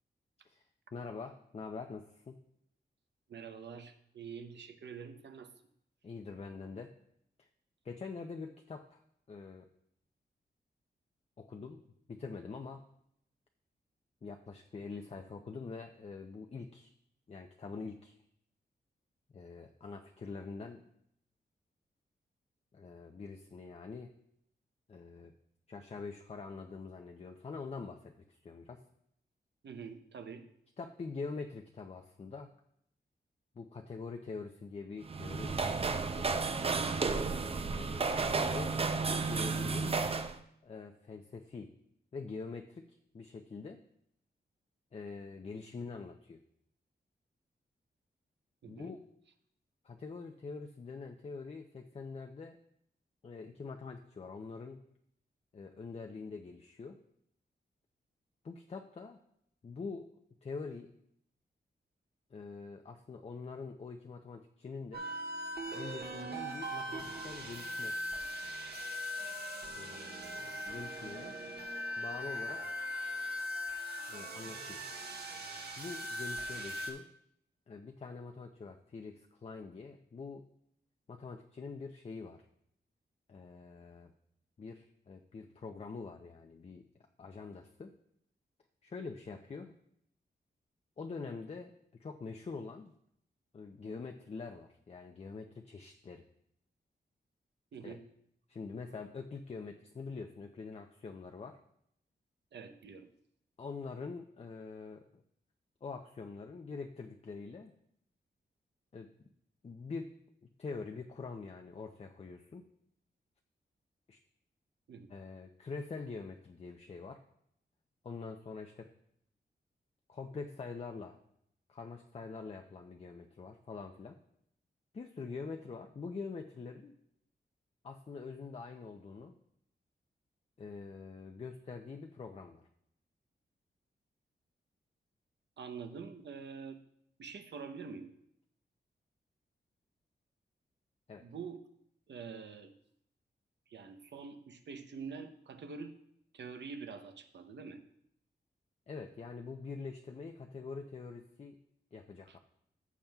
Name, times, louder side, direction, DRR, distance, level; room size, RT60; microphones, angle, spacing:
voice 1, 0.9-2.4 6.0-6.9 7.4-7.5 7.8-9.0 9.3-9.7 11.4-11.8 12.1-12.8 14.2-16.9 17.3-18.2 19.3-20.8 22.7-24.1 24.9-25.3 25.7-28.8 30.8-32.5 33.6-36.3 37.7-38.8 39.2-40.0 40.6-41.7 42.1-43.8 44.9-46.4 48.7-49.0 49.8-52.6 53.2-54.8 55.5-57.0 58.4-59.2 59.6-60.1 60.4-60.9 62.3-65.0 65.7-68.0 69.7-71.4 72.0-72.6 74.1-74.8 75.8-77.1 77.7-80.5 81.1-82.4 83.3-84.1 84.6-86.8 87.2-87.9 88.8-89.7 91.0-91.7 92.0-92.9 93.5-96.2 97.8-98.0 98.5-101.6 103.6-105.2 105.8-107.7 108.9-109.1 109.6-110.1 110.4-112.7 114.1-114.2 115.1-117.2 118.0-118.9 120.1-121.2 121.7-124.2 124.9-126.9 127.8-129.3 130.6-132.6 141.1-141.2 148.9-151.6 151.9-152.4, left 4 dB, 35° left, 4 dB, 0.5 m, -45 dB
voice 2, 3.3-5.5 29.6-30.5 48.6-49.0 97.7-98.0 102.5-103.1 114.9-115.1 135.6-136.8 137.2-138.1 141.2-141.6 142.1-142.7 143.7-145.9 146.3-147.8 152.3-152.4, right 5 dB, 80° right, 8 dB, 0.8 m, -46 dB
sound 1, 35.0-40.4, right 4 dB, 35° right, 0.5 m, -32 dB
sound 2, 64.9-76.9, equal, 65° right, 1.5 m, -40 dB
14.0 x 7.2 x 2.3 m, 0.73 s
wide cardioid pair, 110°, 18 cm